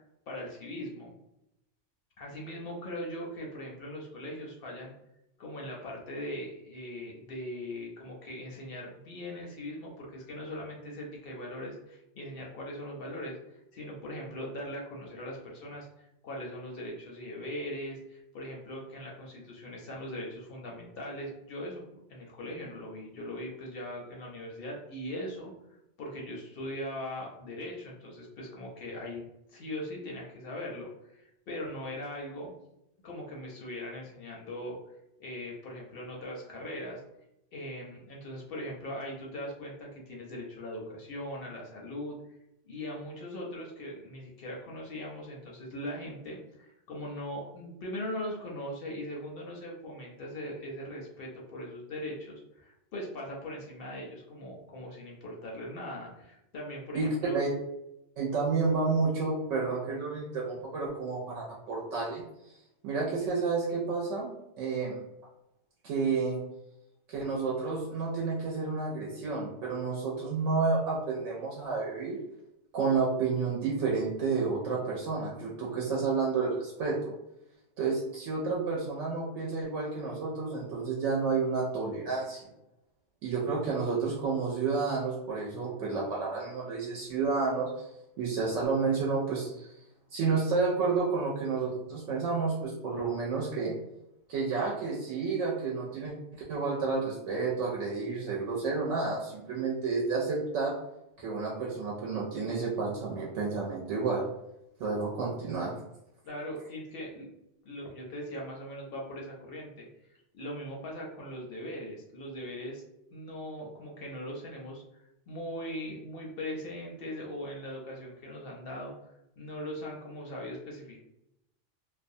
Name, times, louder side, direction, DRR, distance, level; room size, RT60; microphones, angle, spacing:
voice 1, 0.3-1.1 2.2-4.9 5.4-21.8 22.1-25.5 26.0-32.5 33.0-34.8 35.2-37.0 37.5-42.2 42.6-57.4 106.2-107.3 107.6-109.9 110.3-112.8 113.1-114.8 115.3-121.0, left 1 dB, 60° left, -2 dB, 0.7 m, -40 dB
voice 2, 58.2-62.2 62.8-64.3 64.6-65.0 65.8-66.4 67.1-72.2 72.7-77.1 77.8-82.5 83.2-87.9 88.2-89.8 90.1-93.8 94.3-100.7 101.2-104.2 104.8-105.7, right 4 dB, 80° right, -3 dB, 0.9 m, -30 dB
2.4 x 2.1 x 2.6 m, 0.85 s
omnidirectional pair, 1.2 m